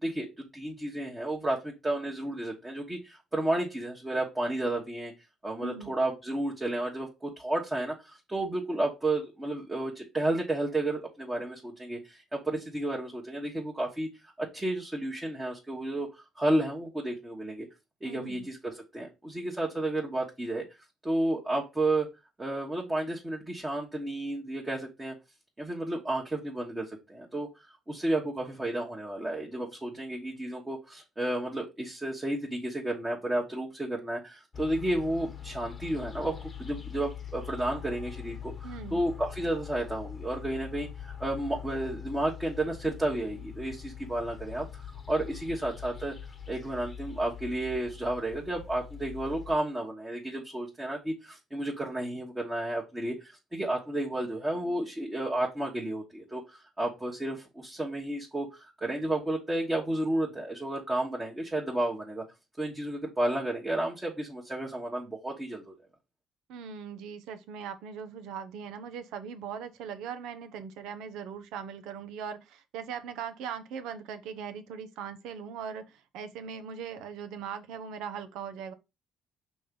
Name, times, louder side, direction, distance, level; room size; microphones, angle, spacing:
voice 1, 0.0-5.1 5.4-16.1 16.4-17.7 18.0-20.6 21.0-22.1 22.4-25.1 25.6-27.5 27.9-46.1 46.5-62.2 62.6-65.7, right 1 dB, 15° right, 1.3 m, -32 dB
voice 2, 5.6-5.9 18.0-18.5 38.6-39.0 66.5-78.7, right 7 dB, 85° right, 0.9 m, -40 dB
sound 1, 34.5-49.6, left 9 dB, 25° left, 1.0 m, -43 dB
5.4 x 3.5 x 5.2 m
cardioid pair, 120°, 0 cm